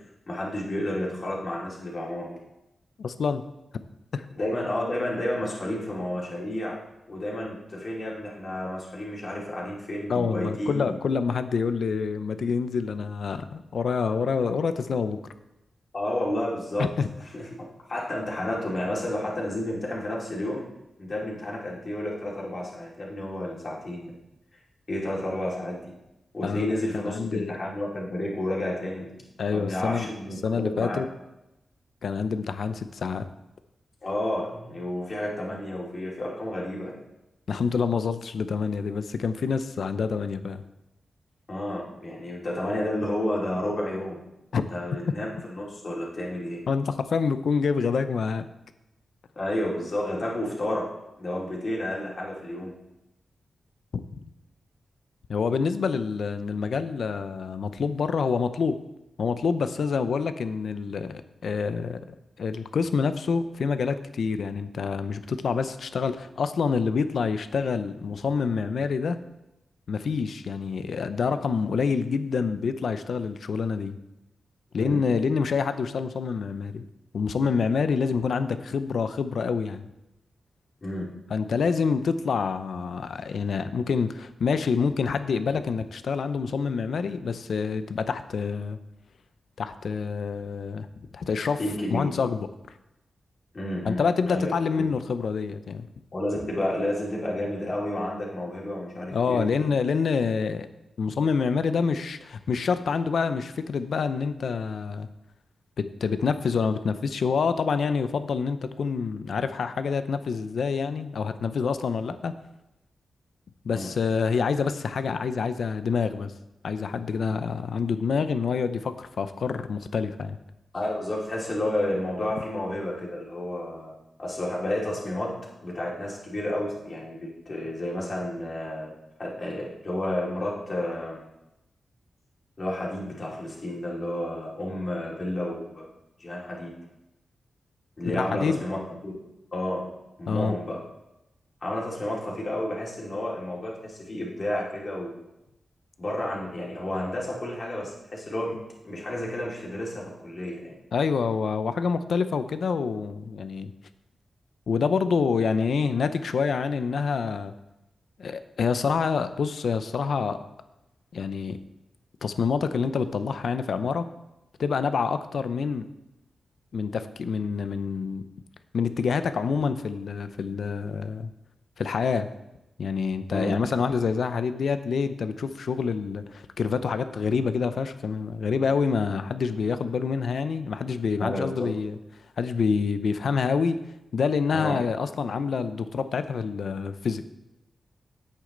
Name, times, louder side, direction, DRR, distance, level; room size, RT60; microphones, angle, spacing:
voice 1, 0.3-2.4 4.3-6.8 7.1-10.9 15.9-16.9 17.3-17.5 17.9-20.6 21.0-24.1 24.9-25.9 26.3-29.1 29.5-31.0 34.0-37.0 41.5-44.2 44.7-46.6 49.4-50.9 51.2-52.7 74.7-75.0 80.8-81.1 91.6-92.1 93.5-94.9 96.1-99.5 113.7-113.9 120.7-123.9 124.2-125.3 125.6-128.9 129.2-131.2 132.6-135.9 136.2-136.7 138.0-139.2 139.5-139.9 140.2-140.8 141.6-145.2 146.0-148.6 148.8-150.7 173.3-173.5 181.2-181.7 184.5-184.8, left 1 dB, 40° left, -4 dB, 2.8 m, -31 dB
voice 2, 3.0-3.5 4.1-4.2 10.1-15.2 16.8-17.1 26.4-27.5 29.4-30.1 30.4-31.1 32.0-33.3 37.5-40.6 44.5-44.7 46.7-48.5 53.9-54.0 55.3-58.8 59.2-62.0 62.4-69.2 69.9-74.0 74.7-76.9 77.1-79.9 81.3-88.8 89.6-90.9 91.1-91.6 91.9-92.5 93.8-95.9 99.1-100.7 101.0-105.1 105.8-112.3 113.6-116.3 116.6-120.4 138.2-138.6 140.3-140.5 150.9-153.7 154.7-157.5 158.2-160.4 161.1-161.6 162.2-164.1 164.6-165.9 166.7-168.2 168.7-171.3 171.8-172.3 172.8-181.9 182.4-183.8 184.1-187.2, left 5 dB, 75° left, 11 dB, 0.6 m, -27 dB
9.9 x 8.4 x 3.9 m, 0.92 s
wide cardioid pair, 105°, 0 cm